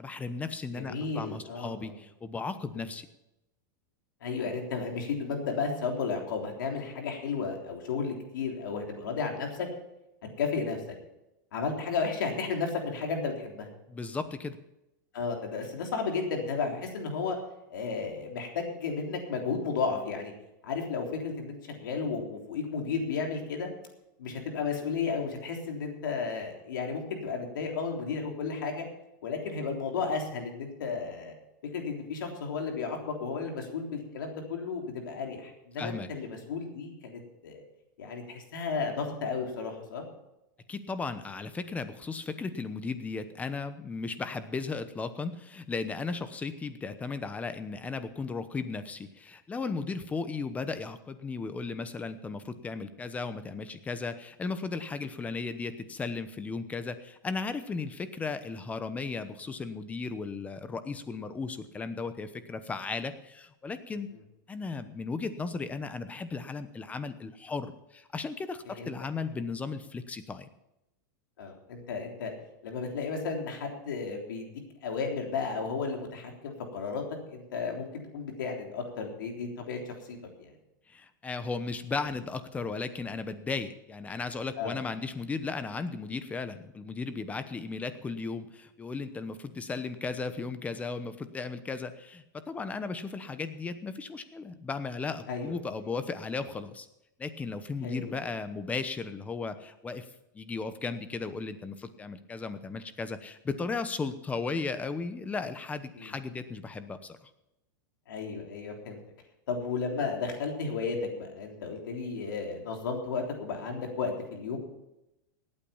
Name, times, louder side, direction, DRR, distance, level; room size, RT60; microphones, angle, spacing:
voice 1, 0.0-3.1 13.9-14.6 35.8-36.1 40.7-64.1 64.5-70.5 80.9-96.9 97.2-100.1 100.3-107.2, left 4 dB, 15° left, 12 dB, 0.9 m, -36 dB
voice 2, 0.7-2.0 2.8-2.9 4.2-9.7 10.4-11.0 11.5-13.7 15.1-17.4 17.7-20.3 20.6-23.7 24.2-28.9 29.2-31.3 31.7-37.6 38.0-40.0 64.1-64.2 68.7-68.9 71.4-72.3 72.6-74.5 74.8-77.0 77.3-80.5 84.6-84.8 95.3-95.6 97.8-98.1 105.9-106.1 108.1-109.0 109.5-114.6, left 5 dB, 90° left, 2 dB, 3.5 m, -33 dB
17.0 x 8.9 x 5.6 m, 0.91 s
supercardioid pair, 145°, 11 cm